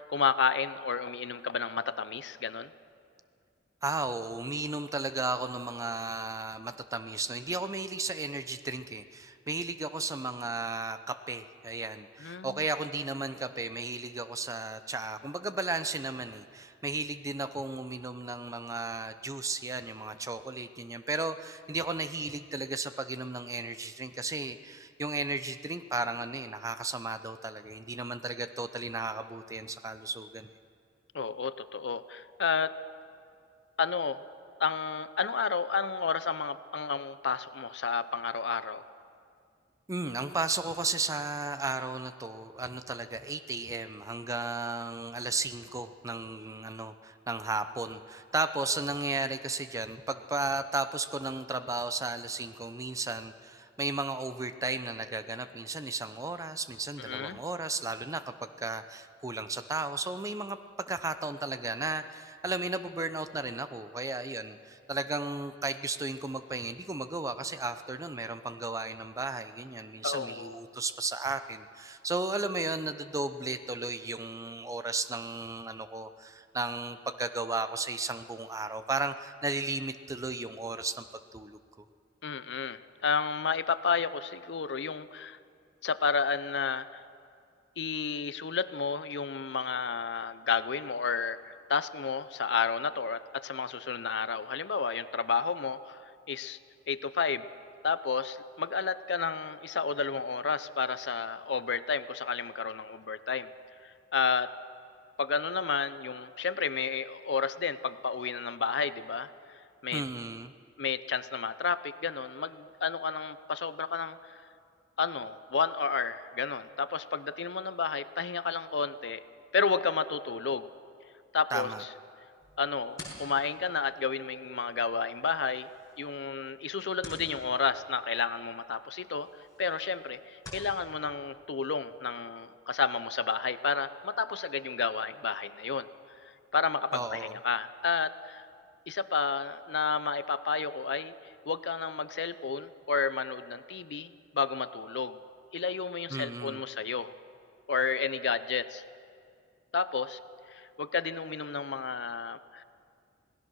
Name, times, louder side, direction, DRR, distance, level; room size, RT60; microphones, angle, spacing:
voice 1, 0.0-2.7 12.2-12.6 31.1-32.7 33.8-34.2 34.6-38.8 57.0-57.4 70.0-70.6 82.2-85.4 85.8-87.0 87.8-96.0 96.3-96.6 96.9-97.4 97.8-103.5 104.1-104.5 105.2-109.3 109.8-110.0 110.8-114.4 115.0-119.2 119.5-120.7 121.3-121.7 122.6-125.7 126.0-129.3 129.6-135.9 136.5-138.5 138.9-141.1 141.5-145.2 145.5-147.1 147.7-148.8 149.7-150.2 150.5-152.6, left 5 dB, 85° left, 14 dB, 0.6 m, -31 dB
voice 2, 3.8-30.5 39.9-60.6 60.9-81.1 81.3-81.6 109.9-110.5 121.5-121.8 136.9-137.3 146.1-146.6, right 3 dB, 20° right, 11 dB, 0.7 m, -34 dB
sound 1, 122.4-130.7, left 1 dB, 20° left, 6.1 m, -51 dB
27.0 x 18.0 x 6.3 m, 2.3 s
head